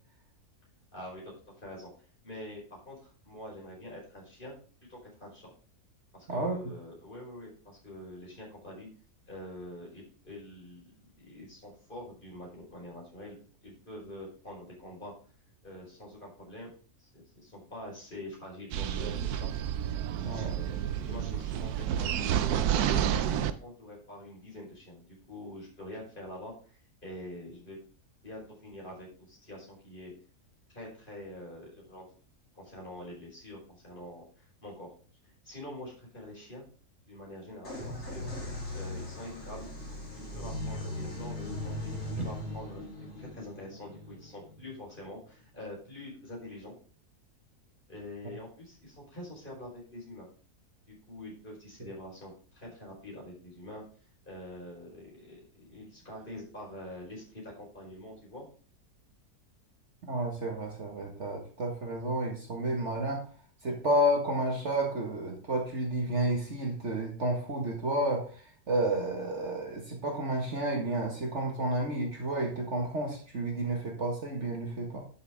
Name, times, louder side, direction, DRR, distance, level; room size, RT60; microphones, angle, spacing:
voice 1, 0.9-1.3 1.6-1.9 2.2-4.6 4.9-5.5 6.1-8.9 9.3-13.4 13.6-15.1 15.6-16.7 17.0-19.5 20.2-22.4 22.9-27.8 28.2-30.1 30.7-32.0 32.5-34.9 35.4-36.6 37.1-38.3 38.7-39.7 40.1-46.7 47.9-50.3 50.9-53.8 54.3-55.4 55.7-58.4, left 1 dB, 35° left, -4 dB, 5.1 m, -45 dB
voice 2, 6.3-6.7 20.2-20.6 60.1-63.2 63.6-68.2 68.7-75.0, right 1 dB, 50° right, 1 dB, 1.9 m, -31 dB
sound 1, 18.7-23.5, right 10 dB, 85° right, 1.1 m, -30 dB
sound 2, 37.6-45.2, left 1 dB, 55° left, 3.6 m, -39 dB
11.5 x 6.8 x 3.6 m, 0.39 s
omnidirectional pair, 1.6 m